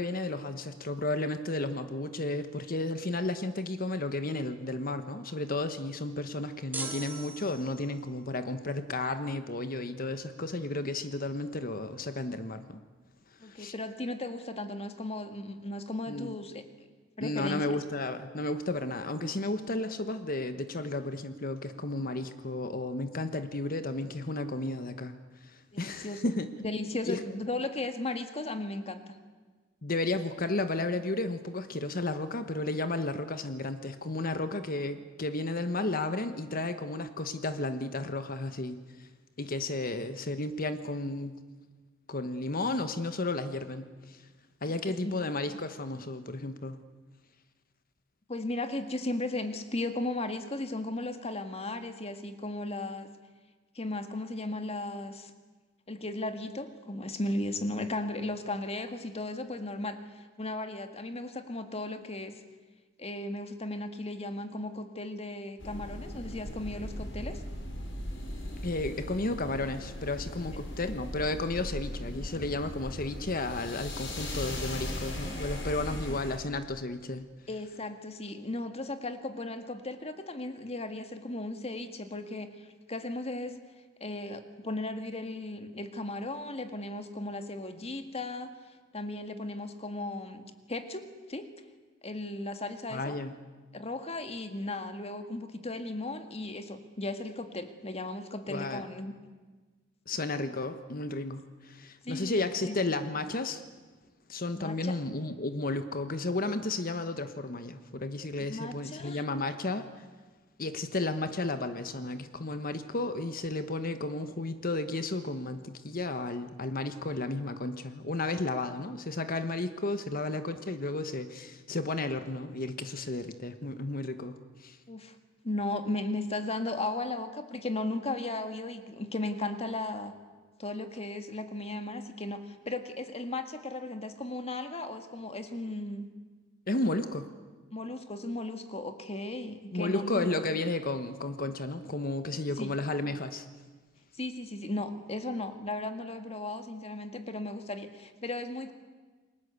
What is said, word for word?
Viene de los ancestros, probablemente de los mapuches, porque al final la gente aquí come lo que viene del, del mar, ¿no? Sobre todo si son personas que no tienen mucho, no tienen como para comprar carne, pollo y todas esas cosas, yo creo que sí, totalmente lo sacan del mar, ¿no? Ok, pero a ti no te gusta tanto, no es como, mm, no es como de tus eh, No, no me preferencias. gusta, no me gusta para nada. Aunque sí me gustan las sopas de, de cholga, por ejemplo, que es como marisco, o me encanta el piure también, que es una comida de acá. Delicioso, delicioso. Y Todo lo que es mariscos a mí me encanta. deberías buscar la palabra piure, es un poco asquerosa la roca, pero le llaman la roca sangrante. Es como una roca que, que viene del mar, la abren y trae como unas cositas blanditas rojas así. Y que se, se limpian con, con limón o si no solo las hierven. ¿Allá qué tipo de Sí. marisco es famoso, por ejemplo? Pues mira que yo siempre se- pido como mariscos y son como los calamares y así como las, ¿qué más? ¿Cómo se llaman las? El que es larguito, como es, me olvidé su nombre, cangre- los cangrejos y todo eso, pues normal, una variedad. A mí me gusta como todo lo que es, eh, me gusta también aquí le llaman como cóctel de camarones, no sé si has comido los cócteles. Eh, he comido camarones, pero así como cóctel no. Pero he comido ceviche. Aquí se le llama como ceviche al, al conjunto de mariscos, ¿no? Los peruanos igual hacen harto ceviche. Exacto, sí. Nosotros acá el, co- bueno, el cóctel creo que también llegaría a ser como un ceviche, porque lo que hacemos es eh, poner a hervir el, el camarón, le ponemos como la cebollita, también le ponemos como ketchup, ¿sí? El- la salsa Ah, esa ya. roja y nada, luego con un poquito de limón y eso, ya es el cóctel, le llamamos cóctel de Guau, camarón. suena rico, muy rico. No Sí, sé sí, si ya sí, existen las delicioso. machas. Son también Matcha, un, un- un molusco que seguramente se llama de otra forma ya. Por aquí se le, se pone- matcha. se le llama macha. Y existen las machas a la parmesana, que es como el marisco y se le pone como un juguito de queso con mantequilla al, al marisco en la misma concha. Una vez lavado, ¿no? Se saca el marisco, se lava la concha y luego se, se pone al horno y el queso se derrite. Es muy, es muy rico. Uf, no, me, me estás dando agua a la boca porque no, nunca había oído y que me encanta la, todo lo que es la comida de mar, así que no. Pero ¿qué es el matcha que representa? ¿Es como una alga o es como, es un Es un molusco. molusco? Es un molusco, ok, que no, Molusco es lo que viene con, con concha, ¿no? Como, qué sé yo, como las sí. almejas. Sí, sí, sí, sí. No, eso no. La verdad no lo he probado, sinceramente, pero me gustaría. Pero es muy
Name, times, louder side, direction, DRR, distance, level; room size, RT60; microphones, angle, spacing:
voice 1, 0.0-12.8 13.4-13.7 16.1-16.4 17.2-25.1 25.4-26.5 27.0-27.2 29.8-39.1 39.4-41.3 42.1-44.2 44.6-46.8 68.6-77.2 92.9-93.3 98.5-98.9 100.1-103.6 104.3-109.8 110.6-124.3 124.6-124.8 136.7-137.3 139.7-143.5, left 2 dB, 50° left, 10 dB, 1.2 m, -33 dB
sound 1, 6.7-8.1, right 3 dB, 10° right, 2.4 m, -39 dB
voice 2, 13.4-16.6 17.2-17.8 25.7-26.3 26.6-29.2 44.7-45.1 48.3-53.1 53.8-55.3 55.9-62.4 63.0-67.4 75.9-76.2 77.5-83.6 84.0-88.5 88.9-91.5 92.0-93.2 93.7-99.1 102.0-102.8 104.5-105.0 108.4-109.2 124.9-125.2 125.4-130.1 130.6-136.1 137.7-140.3 142.6-142.8 144.1-148.7, left 2 dB, 30° left, 8 dB, 1.9 m, -36 dB
chilly hell, 65.6-76.4, left 1 dB, 65° left, 5.5 m, -38 dB
29.0 x 21.0 x 8.2 m, 1.3 s
head